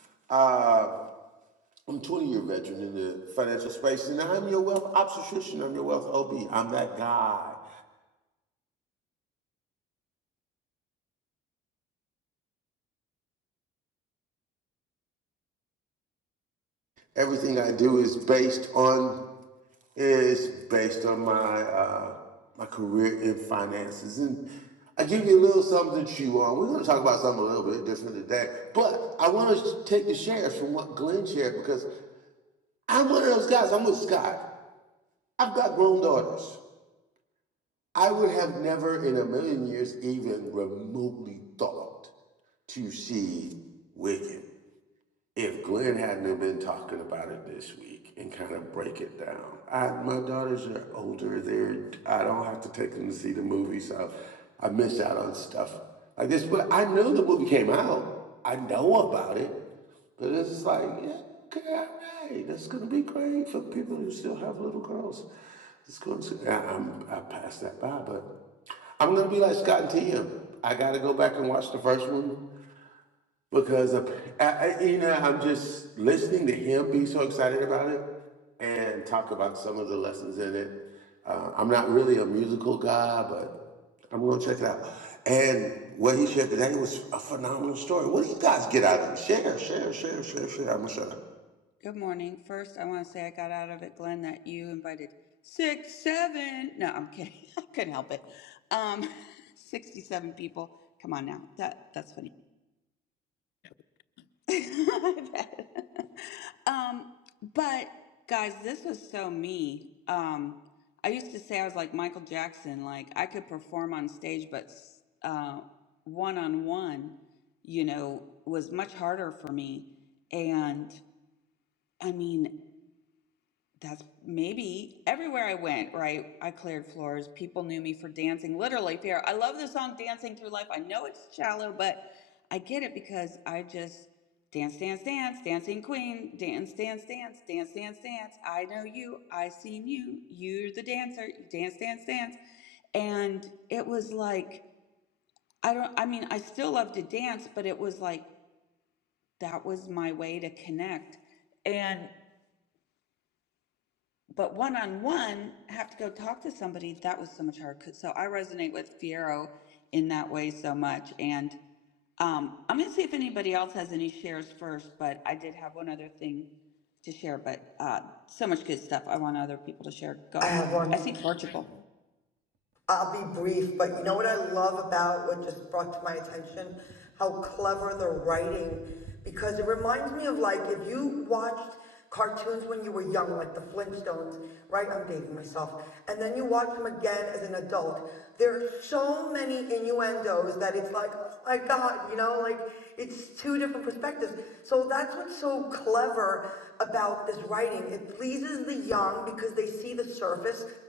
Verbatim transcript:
Uh, I'm a twenty-year veteran in the financial space, and I'm your wealth obstetrician. I'm your wealth O B. I'm that guy. Everything I do is based on is based on my uh, my career in finances, and I give you a little something to chew on. We're going to talk about something a little bit different today, but I want to take the shares from what Glenn shared, because I'm one of those guys. I'm with Scott. I've got grown daughters. I would have never in a million years even remotely thought to see Wicked if Glenn hadn't been talking about it this week and kind of break it down. I, my daughters are older. They're, I don't have to take them to see the movie, so I miss out on stuff like this. But I know the movie came out. I know about it. But it's just like, yeah, okay, all right. That's going to be great for people who still have little girls. It's going to, I'm, I passed that by, but I'm going to be like Scott and T M. I got to go back and watch the first one. Because, of, I, you know, I'm just listening to him be so excited about it and talk about some of the lessons in it. Uh, I'm not really a musical guy, but I'm going to check it out. And what he shared today was a phenomenal story. What do you guys get out of it? Share, share, share, share, share. I'm going to shut up. Good morning. First, I want to say I got out of it, Glenn, that you invited six, seven. No, I'm kidding. I couldn't help it. Um, sixty-seven people. Come on now. That That's funny. I bet. um, but guys, this was so me. Um, I used to say I was like Michael Jackson, like I could perform on stage, but uh, one-on-one, you know, was much harder for me. And I mean, that's maybe everywhere I went, right? I cleared floors. People knew me for dancing, literally. Pierre, I love the song Dancing Through Life. I know it's shallow, but I get it because I just dance, dance, dance, dancing queen, dance, dance, dance, dance, dance, dance. I know you, I seen you, you're the dancer, dance, dance, dance. And it was like, I don't, I mean, I still love to dance, but it was like, that was my way to connect. And, but one-on-one, have to go talk to somebody, that was so much harder. So I resonate with Fiero in that way so much. And Um, I'm going to see if anybody else has any shares first, but I did have one other thing to share, but uh, so much good stuff. I want other people to share. Go I ahead. Have one. I see Portugal. I'll be brief, but you know what I love about what just brought to my attention? How clever the writing, because it reminds me of like if you watched cartoons when you were young, like the Flintstones, right? I'm dating myself. And then you watch them again as an adult. There are so many innuendos that it's like, oh my God, you know, like it's two different perspectives. So that's what's so clever about this writing. It pleases the young because they see the surface,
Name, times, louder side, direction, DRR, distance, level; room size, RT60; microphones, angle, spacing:
voice 1, 0.3-1.0 1.9-7.8 17.1-19.1 20.0-22.2 22.6-24.6 25.0-28.5 28.7-31.8 32.9-34.4 35.4-36.6 37.9-41.7 42.7-43.5 44.0-44.4 45.4-55.7 56.2-58.0 58.4-59.5 60.2-61.2 61.5-68.2 68.7-70.3 70.6-72.3 73.5-78.0 78.6-80.7 81.2-83.5 84.1-91.1, right 4 dB, 50° right, 6 dB, 3.3 m, -27 dB
voice 2, 91.8-95.1 95.4-100.7 101.0-102.3 104.5-107.1 107.4-107.9 108.3-110.6 111.0-114.9 115.2-115.6 116.1-117.1 117.6-119.8 120.3-121.0 122.0-122.5 123.8-132.2 132.5-134.0 134.5-144.6 145.6-148.2 149.4-151.0 151.6-152.1 154.4-159.5 159.9-161.6 162.2-166.5 167.0-168.0 168.4-170.5 170.9-171.8, left 14 dB, 75° left, 12 dB, 1.0 m, -33 dB
voice 3, 170.4-170.9 172.9-178.8 179.2-184.4 184.7-200.6, left 2 dB, 15° left, 4 dB, 5.8 m, -30 dB
sound 1, 172.5-179.9, right 4 dB, 65° right, 4.1 m, -46 dB
27.5 x 23.0 x 6.9 m, 1.1 s
cardioid pair, 110°, 17 cm